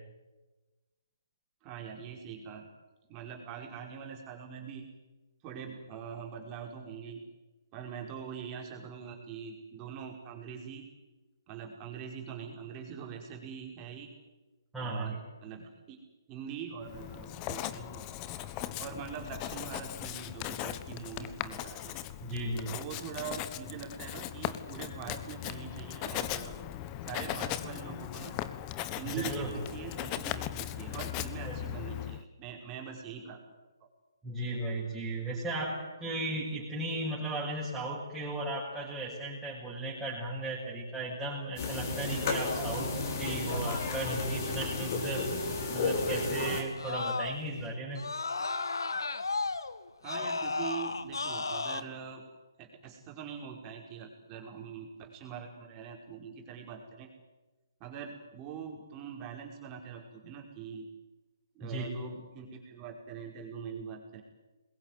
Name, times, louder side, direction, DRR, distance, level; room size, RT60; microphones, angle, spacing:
voice 1, 1.6-2.6 3.1-4.9 5.4-7.2 7.7-10.9 11.5-14.1 14.8-16.0 16.3-18.1 18.8-21.9 22.7-26.6 27.0-28.3 29.0-33.4 50.0-52.2 52.6-57.1 57.8-60.9 61.5-64.2, right 7 dB, 25° right, 1 dB, 5.1 m, -43 dB
voice 2, 14.7-15.1 22.2-22.7 29.0-29.5 31.5-31.6 34.2-45.3 45.7-48.0 61.6-61.9, right 2 dB, 5° right, -8 dB, 6.9 m, -36 dB
Writing, 16.9-32.2, left 12 dB, 25° left, 1.2 m, -38 dB
sound 1, 41.6-46.6, left 3 dB, 40° left, 5.3 m, -32 dB
Screaming, 43.0-47.6 48.0-51.8, left 3 dB, 75° left, 1.7 m, -36 dB
26.0 x 21.5 x 9.6 m, 1.2 s
figure-of-eight pair, 145°, 2 cm